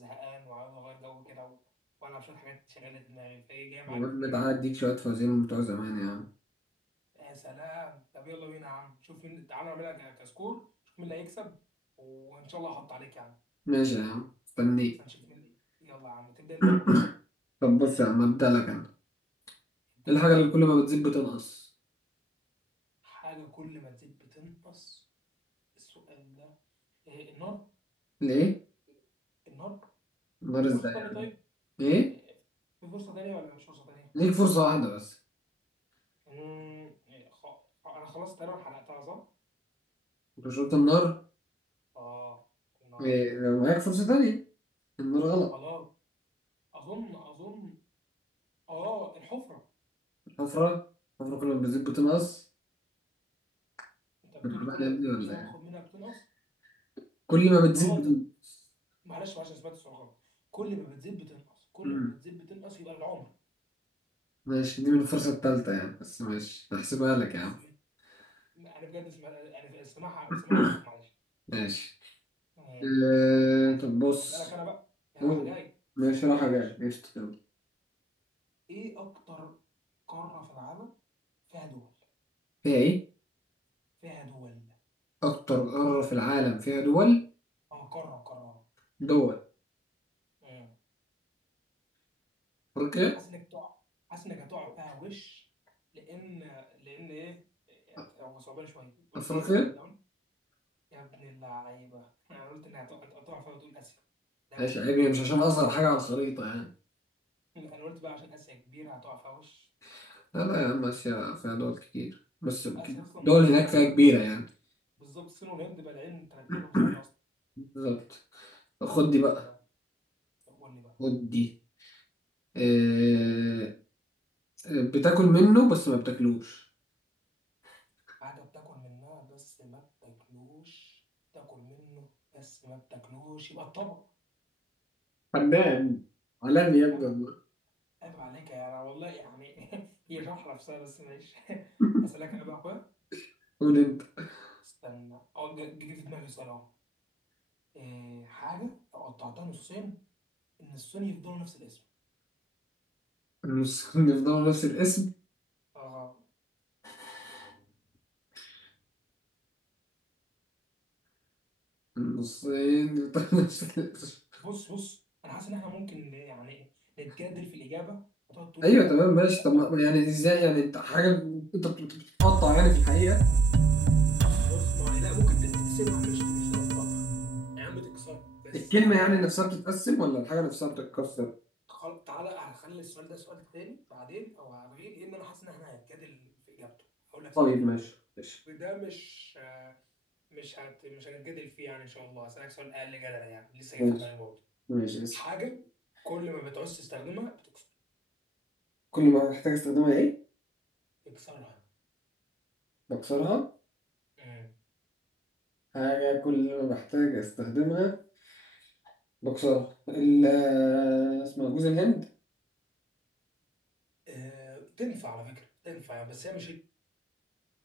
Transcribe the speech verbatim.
زهقان وعاوز اغير جو كده و- والعب شويه حاجات شغاله دماغي، فايه جاي معاك. والله تعالى اديك شوية فوازير من بتوع زمان يا عم. يا سلام، طب يلا بينا يا عم، شوف مين، تعالى نعملها ك- كسكور، شوف مين اللي هيكسب، وان شاء الله احط عليك يا عم. ماشي يا عم بس استنيك. هنشوف مين اللي، يلا يا عم تبدا انت ولا ابدا انا؟ طب بص يا عم ابدأ لك انا. ايه ابدا الحاجة انت. اللي كل ما بتزيد بتنقص؟ حاجه كل ما تزيد بتنقص؟ السؤال ده، إيه النار؟ ليه؟ النار. النار في ازاي فرصه تانية يعني؟ طيب؟ ايه؟ إيه، في فرصه تانية ولا مش فرصه تانية؟ ليك فرصة واحدة بس. مم، إيه، خ... انا خلاص تقريبا حلقتها صح؟ انت شربت النار؟ اه، النار. ايه لو معاك فرصة تانية. النار غلط. خلاص، اظن اظن اه الحفره. الحفرة. الحفرة كل ما بتزيد بتنقص. انت بتقول بتروح يا كل ابني ولا عشان ايه؟ اخد منها بتنقص. كل ما بتزيد اه طب، بتنقص. معلش معلش، أنا سمعت السؤال غلط. كل ما بتزيد بتنقص، كل ما مم. بتزيد بتنقص، يبقى العمر. ماشي دي من الفرصة التالتة يعني، بس ماشي هحسبها لك يا عم. سمعت. انا بجد سمعت، انا سمعها سمعها غلط، معلش. ماشي. ماشي. اه... طب اسالك بص. انا بقى، يا رايحه قول. جاي. ماشي راحة جاي ماشي. قشطة يلا. ايه اكتر قاره في العالم فيها دول؟ فيها ايه؟ فيها دول. أكتر قارة في العالم فيها دول. اه، قاره قاره. دول. مم. أفريقيا. حاسس انك تقع، حاسس انك هتقع فيها وش. لان لان ايه، هو صعبان شويه، قلت ايه اسال أفريقيا. الدوله. يا ابن اللعيبه، انا قلت انها هتقع، هتقع فيها وتقول اسيا. ماشي لا. عيب هي مش عشان أصغر حاجة على الخريطة يعني. انا قلت بقى عشان اسيا كبيره هتقع فيها وش. لا لا يا عم آسيا فيها دول كتير بس اسيا اصلا دول هناك الصين فيها والهند. كبيرة يعني. بالظبط، الصين والهند بلعين تلات ارباع مساحتها اصلا. بالظبط. طب خد دي بقى. اه. طب قول لي بقى. خد دي. آه... آه، بتاكل منه بس ما بتاكلوش. حاجه بتاكل منها بس ما بتاكلوش، تاكل منه بس ما بتاكلوش، يبقى الطبق. فنان. عالمي يا ابني عيب، والله. عيب عليك يا انا والله يعني. هي شرح نفسها بس ماشي. اسالك انا بقى يا اخويا. قول انت. استنى، اه ج- جه في دماغي سؤال اهو. إيه حاجه لو قطعتها نصين، ان الصين يفضلوا نفس الاسم. نص نفضل نفس الاسم. اه. النصين نفضل نفس الاسم. بص بص، انا حاسس ان احنا ممكن يعني نتجادل في الاجابه، وتقعد تقول ايوه اه تمام ماشي. طب لا. ما- يعني ازاي يعني انت حاجة انت بت- بتتقطع يعني في الحقيقة. بص بص، ما لا ممكن تقسمها، مش مش تقطعها، يا عم تكسرها بس الكلمة يعني انا. نفسها بتتقسم ولا الحاجة نفسها بتتكسر؟ خل... تعالى هخلي السؤال ده سؤال تاني بعدين او هلغيه، لان انا حاسس ان احنا هنتجادل في اجابته. هقول لك سؤال طيب تاني، ماشي ماشي. وده مش آه، مش هت... مش هنتجادل فيه يعني، ان شاء الله هسألك سؤال اقل جدلا يعني، لسه جاي في دماغي ماشي برضه. ماشي اسم. حاجه كل ما بتعوز تستخدمها بتكسر. كل ما محتاج استخدمها ايه؟ تكسرها. بكسرها. مم. حاجة كل ما بحتاج استخدمها بكسرها ال اسمها جوز الهند. آه، تنفع على فكره، تنفع يعني، بس هي مش هي.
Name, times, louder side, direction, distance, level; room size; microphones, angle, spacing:
voice 1, 0.0-1.6 2.0-4.5 7.1-10.7 11.0-11.6 12.0-13.3 15.0-15.5 15.8-17.0 20.0-20.4 23.0-25.0 25.8-26.5 27.1-27.7 29.5-29.8 30.6-31.3 32.1-32.2 32.8-34.1 36.3-39.3 41.9-42.4 42.8-43.1 45.5-45.8 46.7-47.8 48.7-49.6 54.2-56.2 57.7-58.0 59.0-60.1 60.5-61.4 61.7-63.3 67.5-67.7 68.5-71.0 72.6-73.0 73.6-73.8 74.2-74.8 75.1-75.7 76.4-76.6 78.7-79.6 80.1-80.9 81.5-81.9 84.0-84.7 87.7-88.6 90.4-90.7 93.1-93.7 94.1-95.4 95.9-99.9 100.9-103.9 104.5-104.7 107.5-109.7 112.7-113.3 113.6-113.8 115.0-117.0 119.4-119.5 120.5-120.9 128.2-131.0 131.3-132.1 132.3-134.0 136.9-137.1 138.0-141.7 142.1-142.9 144.6-146.7 147.7-150.0 150.6-151.8 155.7-156.2 164.4-165.0 165.2-166.6 167.0-169.6 174.2-177.0 177.6-179.1 181.7-186.7 187.1-187.4 188.5-189.8 190.3-194.3 195.1-195.7 196.0-197.4 201.1-201.6 204.2-204.5 214.1-216.5, equal, 35° right, 4.3 m, -44 dB
voice 2, 3.9-6.3 13.7-14.3 14.6-14.9 16.6-17.1 17.6-18.8 20.1-21.6 28.2-28.6 30.4-31.1 31.8-32.1 34.1-35.1 40.4-41.1 43.0-44.4 45.0-45.5 50.4-50.8 51.2-52.4 54.4-55.5 57.3-58.2 61.8-62.1 64.5-67.5 70.5-70.8 71.5-71.9 72.8-74.4 75.2-75.5 76.0-77.4 82.6-83.0 85.2-87.3 89.0-89.4 92.8-93.2 99.1-99.7 104.6-106.7 109.8-112.1 112.4-112.8 113.2-114.5 116.5-117.0 117.6-118.0 118.3-119.5 121.0-121.5 121.8-121.9 122.5-123.7 124.6-126.6 127.7-127.8 135.3-136.0 136.4-137.3 141.8-142.1 143.6-144.5 153.4-155.1 156.8-157.5 158.4-158.6 162.0-164.2 168.6-173.2 178.5-181.3 187.4-187.9 188.2-188.4 193.8-194.0 194.7-195.2 198.9-200.1 202.9-203.5 205.7-208.0 208.3-208.4 209.2-212.0, equal, 20° left, 2.0 m, -25 dB
sound 1, 172.2-177.8, right 5 dB, 80° right, 0.4 m, -25 dB
8.6 x 4.5 x 4.4 m
head